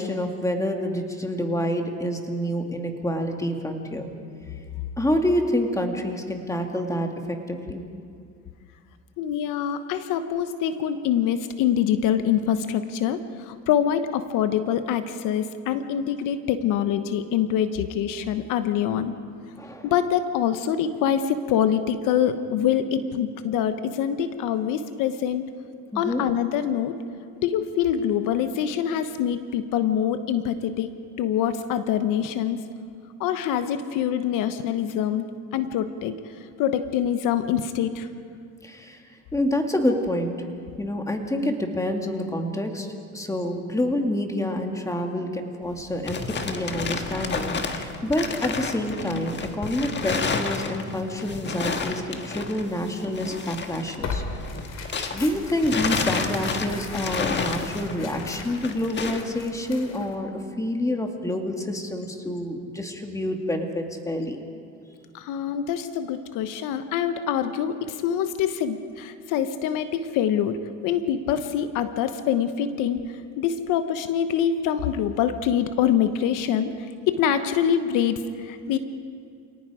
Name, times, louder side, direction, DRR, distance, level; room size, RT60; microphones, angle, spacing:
voice 1, 0.0-4.1 5.0-7.8 19.6-19.9 25.9-26.2 38.6-39.0 39.3-40.4 40.8-54.2 55.1-64.4, left 1 dB, 10° left, 3 dB, 2.3 m, -27 dB
voice 2, 9.2-19.1 19.8-25.4 26.0-27.0 27.4-30.9 31.2-32.6 33.2-35.3 35.5-36.2 36.6-38.1 65.1-73.0 73.4-76.7 77.1-78.8, left 9 dB, 75° left, 10 dB, 1.1 m, -25 dB
sound 1, 45.7-55.3 55.6-59.3, left 4 dB, 35° left, 1.7 m, -30 dB
Tearing, 54.0-60.1, left 4 dB, 55° left, 3.0 m, -37 dB
28.5 x 18.5 x 5.0 m, 2.3 s
cardioid pair, 105°, 31 cm